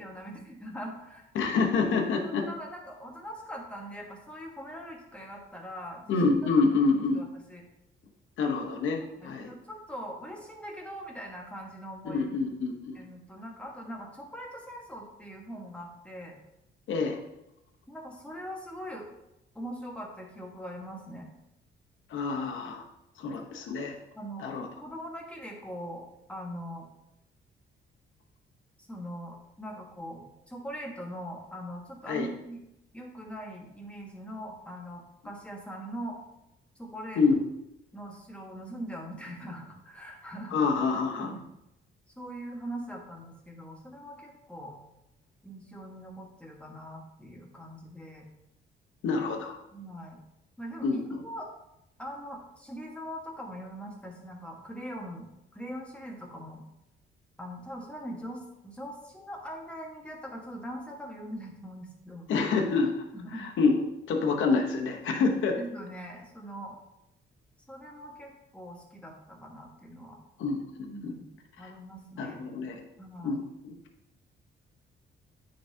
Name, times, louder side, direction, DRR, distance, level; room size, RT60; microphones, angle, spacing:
voice 1, 0.0-1.2 2.2-6.2 6.8-7.6 9.2-12.4 12.9-16.4 17.9-19.1 19.5-21.3 23.3-23.4 24.1-26.9 28.9-32.6 32.9-36.2 36.8-37.2 37.9-40.6 41.2-41.4 42.2-44.8 45.4-48.3 49.7-50.2 50.6-51.5 52.0-56.6 57.4-62.2 63.1-63.5 64.2-64.3 65.6-66.8 67.7-70.2 70.8-71.3 71.6-72.6 73.0-73.4, equal, 5° left, -1 dB, 1.5 m, -42 dB
voice 2, 1.3-2.5 6.1-7.2 8.4-9.5 12.0-13.0 16.9-17.2 22.1-22.8 23.2-24.0 24.4-24.7 32.1-32.3 37.2-37.4 40.5-41.3 49.0-49.6 50.8-51.2 62.3-62.9 63.3-65.6 70.4-70.6 71.0-71.1 71.6-71.7 72.2-72.8 73.2-73.7, left 4 dB, 75° left, 2 dB, 1.1 m, -27 dB
9.2 x 4.0 x 2.8 m, 0.88 s
cardioid pair, 90°, 20 cm